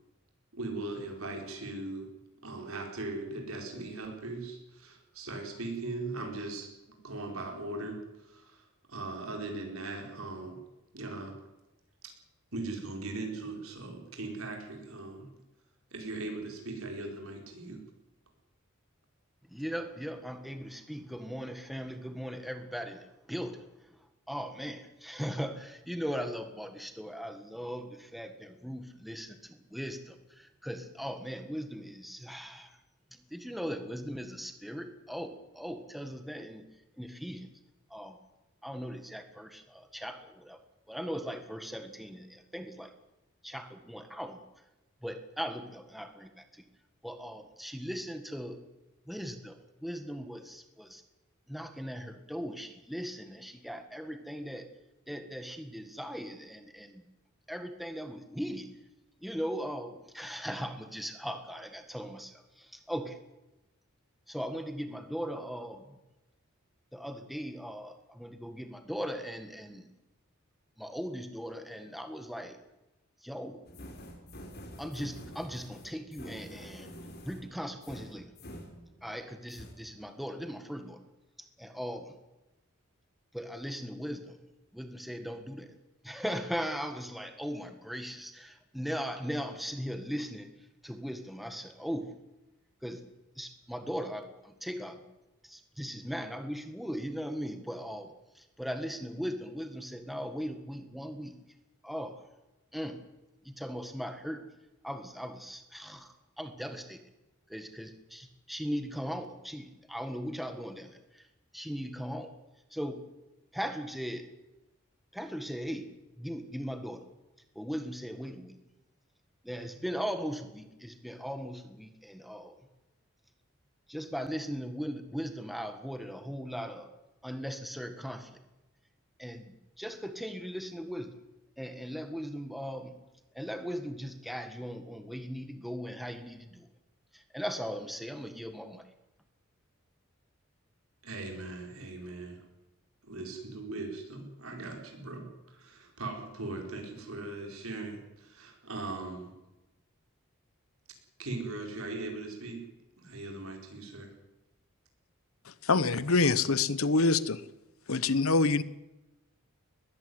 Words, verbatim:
We will invite you um, after the Destiny Helpers start speaking. I'm just going by order. Uh, other than that, um, yeah, we're just gonna get into it. So, King Patrick, um, if you're able to speak, I yield the mic to you. Yep, yep, I'm able to speak. Good morning, family. Good morning, everybody in the building. Oh, man. You know what I love about this story? I love the fact that Ruth listened to wisdom. Because, oh, man, wisdom is... Did you know that wisdom is a spirit? Oh, oh, it tells us that in, in Ephesians. Um, I don't know the exact verse, uh, chapter, or whatever. But I know it's like verse seventeen. And I think it's like chapter one. I don't know. But I'll look it up and I'll bring it back to you. But uh, she listened to wisdom. Wisdom was was knocking at her door. She listened and she got everything that that, that she desired and, and everything that was needed. You know, uh, I'm just, oh God, I got to tell myself. Okay. So I went to get my daughter uh, the other day. Uh, I went to go get my daughter and, and my oldest daughter. And I was like, yo, I'm just I'm just going to take you and, and reap the consequences later. All right, because this is this is my daughter. This is my first daughter. And um, but I listened to wisdom. Wisdom said, "Don't do that." I was like, "Oh my gracious!" Now, now I'm sitting here listening to wisdom. I said, "Oh," because my daughter. I, I'm taking her. This, this is mine. I wish you would. You know what I mean? But um, but I listened to wisdom. Wisdom said, "No, wait a week, one week." Oh, mm, you talking about somebody hurt? I was, I was, I was devastated because because. She need to come home. She, I don't know what y'all doing down there. She need to come home. So Patrick said, Patrick said, hey, give me, give me my daughter. But wisdom said, wait a week. Now it's been almost a week. It's been almost a week, and uh, just by listening to wisdom, I avoided a whole lot of unnecessary conflict. And just continue to listen to wisdom, and, and let wisdom, um, and let wisdom just guide you on, on where you need to go and how you need to do it. And that's all I'm gonna say. I'm gonna yield my money. Amen, amen. Listen to wisdom. I got you, bro. Papa Port, thank you for uh, sharing. Um, King Grudge, are you able to speak? I yield the mic to you, sir. I'm in agreement. Listen to wisdom. What you know, you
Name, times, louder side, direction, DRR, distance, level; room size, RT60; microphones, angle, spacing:
voice 1, 0.5-2.1 2.4-10.6 10.9-11.4 12.0-12.1 12.5-15.3 15.9-17.8 141.0-142.4 143.0-149.3 151.2-152.6 153.0-154.1, right 2 dB, 80° right, 3 dB, 4.7 m, -39 dB
voice 2, 19.5-32.8 33.1-36.7 37.0-37.5 37.9-38.2 38.6-40.6 40.9-42.9 43.4-44.4 45.0-46.6 47.0-48.6 49.1-51.0 51.5-54.7 55.1-57.0 57.5-58.7 59.2-63.2 64.3-66.0 66.9-69.9 70.8-72.6 73.2-73.6 74.8-76.9 77.2-78.3 79.0-81.0 81.4-82.1 83.3-84.4 84.7-85.7 86.0-90.5 90.8-92.1 92.8-93.0 93.4-95.0 95.4-101.4 101.8-102.2 102.7-103.0 103.4-104.5 104.8-107.0 107.5-111.3 111.5-112.3 112.7-113.0 113.5-114.3 115.1-115.9 116.2-117.1 117.6-118.5 119.4-122.5 123.9-126.9 127.2-128.4 129.2-131.2 131.6-132.9 133.3-136.7 137.1-138.9, equal, ahead, 7 dB, 1.7 m, -39 dB
sound 1, 73.7-79.2 79.5-79.7, equal, 50° left, 4.3 m, -47 dB
voice 3, 155.6-157.4 157.9-158.6, left 3 dB, 80° left, 18 dB, 1.0 m, -25 dB
21.0 x 15.5 x 9.6 m, 0.97 s
head